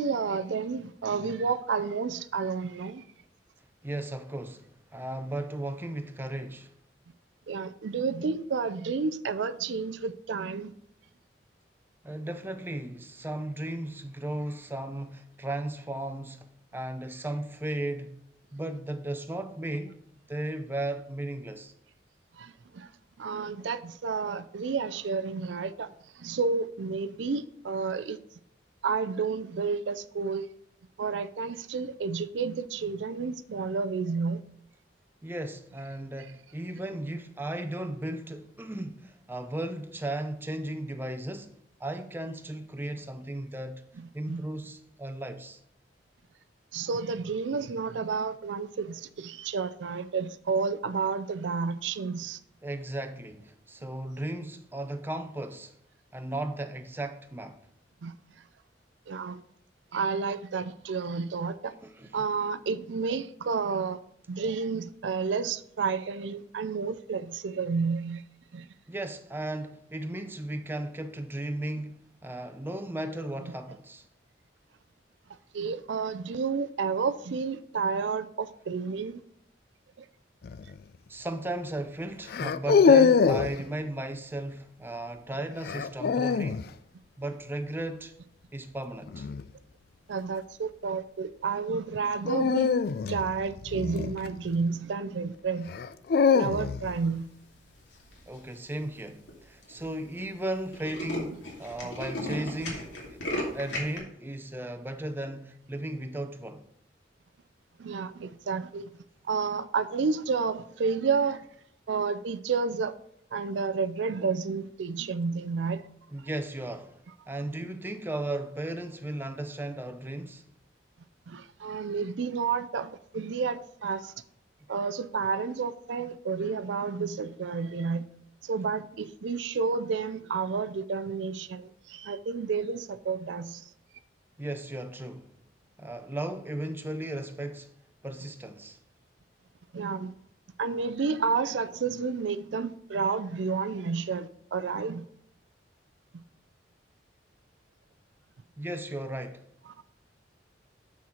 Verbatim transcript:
Yeah, then uh, we walk almost alone, no? Yes, of course, uh, but walking with courage. Yeah. Do you think uh, dreams ever change with time? Uh, definitely, some dreams grow, some transforms, and some fade, but that does not mean they were meaningless. Uh, that's uh, reassuring, right? So maybe uh, if I don't build a school, or I can still educate the children in smaller ways, no? Yes, and uh, even if I don't build a world chan- changing devices, I can still create something that improves our lives. So the dream is not about one fixed picture, right? It's all about the directions. Exactly. So, dreams are the compass and not the exact map. Yeah, I like that uh, thought. Uh, it make uh, dreams uh, less frightening and more flexible. Yes, and it means we can keep dreaming uh, no matter what happens. Okay, uh, do you ever feel tired of dreaming? Sometimes I felt, uh, but then I remind myself uh, tiredness is temporary, but regret is permanent. Uh, that's so powerful. I would rather be tired chasing my dreams than regret never trying. Okay, same here. So even failing uh, while chasing a dream is uh, better than living without one. Yeah, exactly. Uh, at least uh, failure uh, teaches uh, and uh, regret doesn't teach anything, right? Yes, you are. And do you think our parents will understand our dreams? Uh, maybe not uh, fully at first. Uh, so parents often worry about the security, right? So, but if we show them our determination, I think they will support us. Yes, you are true. Uh, love eventually respects persistence. Yeah, and maybe our success will make them proud beyond measure. All right. Yes, you are right.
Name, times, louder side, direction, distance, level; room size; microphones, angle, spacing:
voice 1, 0.0-3.0 7.5-10.7 22.3-22.9 23.2-25.9 26.2-28.2 28.8-30.5 31.0-34.4 44.0-44.4 46.7-52.4 58.0-58.1 59.1-59.4 59.9-61.7 62.1-64.0 64.3-68.2 68.5-68.7 75.5-79.2 90.1-92.7 93.1-95.7 96.3-97.3 107.8-108.9 109.3-111.5 111.9-112.9 113.3-115.8 121.3-124.1 124.7-128.1 128.4-133.7 139.7-140.1 140.6-145.0 146.1-146.2 149.8-149.9, right 5 dB, 85° right, 0.4 m, -30 dB
voice 2, 3.8-6.7 12.0-16.5 16.7-18.2 18.5-20.0 20.3-21.7 35.2-41.5 41.8-43.8 44.1-45.6 52.6-55.7 56.1-57.6 61.7-62.2 68.9-74.1 81.1-86.7 87.2-88.1 88.5-89.3 98.3-106.7 116.1-117.0 117.3-120.5 134.4-135.3 135.8-137.7 138.0-138.8 148.6-149.4, right 1 dB, 10° right, 0.6 m, -36 dB
sound 1, 80.4-80.8 82.3-83.6 85.6-86.6 89.1-89.5 92.2-94.6 95.7-97.0, left 5 dB, 55° left, 0.3 m, -24 dB
Tools, 97.9-98.3 99.0-99.1 99.3-99.4 99.6-99.8 100.1-100.2 100.5-104.0, left 1 dB, 90° left, 2.4 m, -35 dB
7.2 x 6.2 x 4.3 m
head